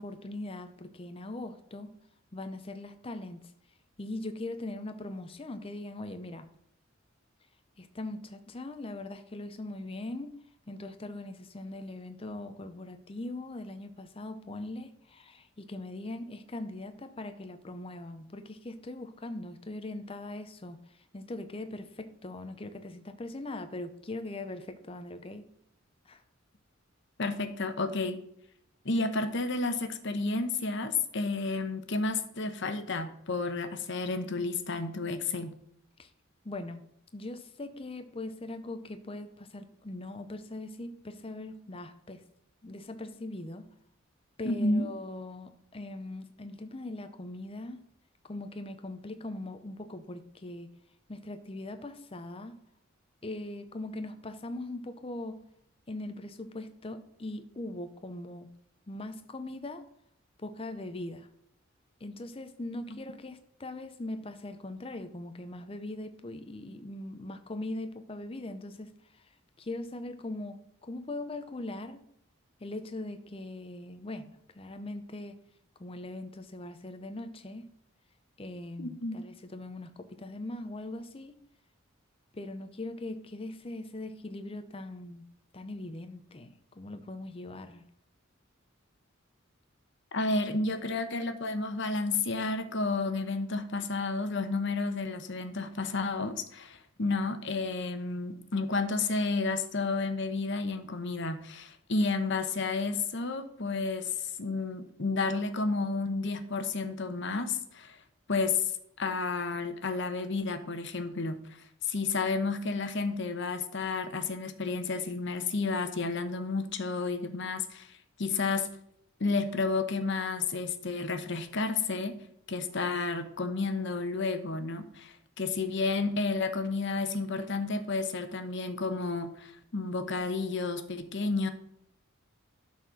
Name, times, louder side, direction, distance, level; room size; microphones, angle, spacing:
voice 1, 0.0-1.9 2.3-3.4 4.0-6.5 7.8-10.4 10.7-25.5 26.1-26.2 36.0-36.1 36.4-36.8 37.1-42.2 42.6-43.7 44.4-47.9 48.2-50.7 51.1-52.6 53.2-55.5 55.9-58.5 58.9-59.9 60.4-61.3 62.0-69.2 69.6-72.1 72.6-75.4 75.8-77.7 78.4-81.4 82.3-85.2 85.5-87.8, left 2 dB, 25° left, 0.6 m, -40 dB
voice 2, 27.2-28.2 28.8-35.5 44.4-44.9 78.8-79.2 90.1-108.0 108.3-108.7 109.0-111.4 111.8-118.7 119.2-122.2 122.5-131.5, left 3 dB, 60° left, 1.0 m, -31 dB
12.0 x 4.3 x 6.3 m
head